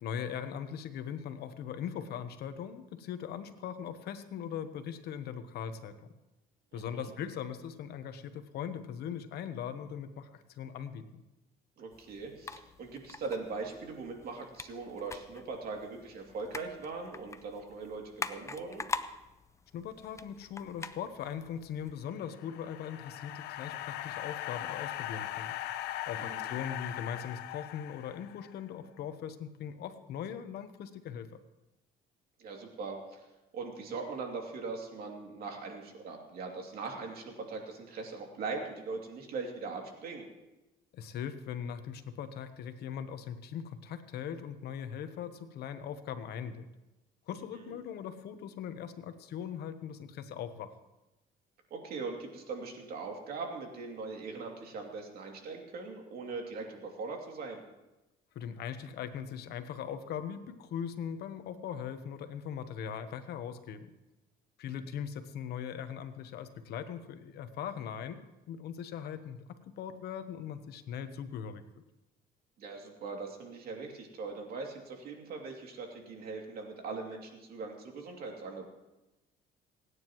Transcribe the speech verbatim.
Neue Ehrenamtliche gewinnt man oft über Infoveranstaltungen, gezielte Ansprachen auf Festen oder Berichte in der Lokalzeitung. Besonders wirksam ist es, wenn engagierte Freunde persönlich einladen oder Mitmachaktionen anbieten. Okay. Und gibt es da denn Beispiele, wo Mitmachaktionen oder Schnuppertage wirklich erfolgreich waren und dann auch neue Leute gewonnen wurden? Schnuppertage mit Schulen oder Sportvereinen funktionieren besonders gut, weil einfach Interessierte gleich praktische Aufgaben ausprobieren können. Auch Aktionen wie gemeinsames Kochen oder Infostände auf Dorffesten bringen oft neue, langfristige Helfer. Ja, super. Und wie sorgt man dann dafür, dass man nach einem, oder, ja, dass nach einem Schnuppertag das Interesse auch bleibt und die Leute nicht gleich wieder abspringen? Es hilft, wenn nach dem Schnuppertag direkt jemand aus dem Team Kontakt hält und neue Helfer zu kleinen Aufgaben einlädt. Kurze Rückmeldungen oder Fotos von den ersten Aktionen halten das Interesse auch wach. Okay, und gibt es dann bestimmte Aufgaben, mit denen neue Ehrenamtliche am besten einsteigen können, ohne direkt überfordert zu sein? Für den Einstieg eignen sich einfache Aufgaben wie Begrüßen, beim Aufbau helfen oder Infomaterial einfach herausgeben. Viele Teams setzen neue Ehrenamtliche als Begleitung für Erfahrene ein, damit Unsicherheiten abgebaut werden und man sich schnell zugehörig fühlt. Ja, super, das finde ich ja richtig toll. Dann weiß ich jetzt auf jeden Fall, welche Strategien helfen, damit alle Menschen Zugang zu Gesundheitsangeboten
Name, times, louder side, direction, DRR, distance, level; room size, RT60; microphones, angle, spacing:
voice 1, 0.0-6.1 6.7-11.2 19.7-25.5 26.1-31.4 40.9-46.7 47.3-50.7 58.3-63.9 64.6-68.2 68.5-71.8, left 8 dB, 70° left, 9 dB, 1.1 m, -40 dB
voice 2, 6.7-7.0 11.8-18.9 26.2-26.6 32.4-33.2 33.5-40.3 47.5-47.7 51.7-57.6 72.6-78.7, right 4 dB, 65° right, 1 dB, 2.7 m, -41 dB
sound 1, 11.9-21.9, left 3 dB, 15° left, 0.6 m, -44 dB
Air Gasps, 22.2-28.5, left 13 dB, 85° left, 0.7 m, -40 dB
27.5 x 9.6 x 3.1 m, 1.0 s
cardioid pair, 110°, 17 cm